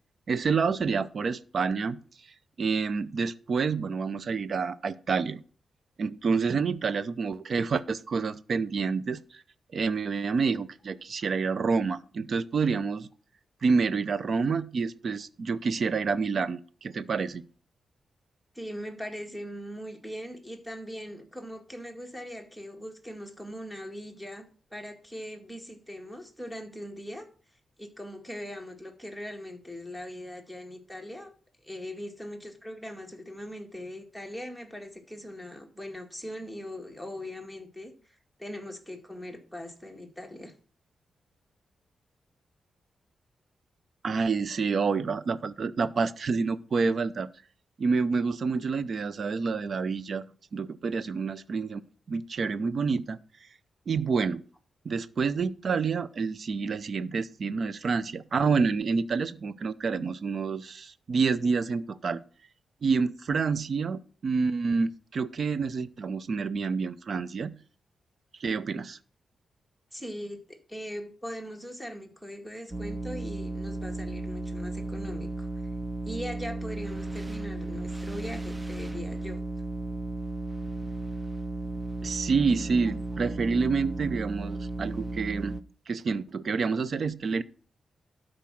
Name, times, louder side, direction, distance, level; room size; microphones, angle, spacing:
voice 1, 0.3-2.0 2.6-5.4 6.0-9.4 9.7-13.1 13.6-17.4 44.0-47.3 47.8-51.8 52.1-53.2 53.9-54.4 54.8-62.2 62.8-67.6 68.4-69.0 82.0-87.4, right 5 dB, 55° right, 0.6 m, -28 dB
voice 2, 18.5-27.3 27.8-31.3 31.6-40.5 69.9-75.5 76.0-79.4, equal, ahead, 2.0 m, -40 dB
sound 1, 72.7-85.6, right 2 dB, 15° right, 0.6 m, -35 dB
12.5 x 5.2 x 5.9 m
cardioid pair, 85°, 0 cm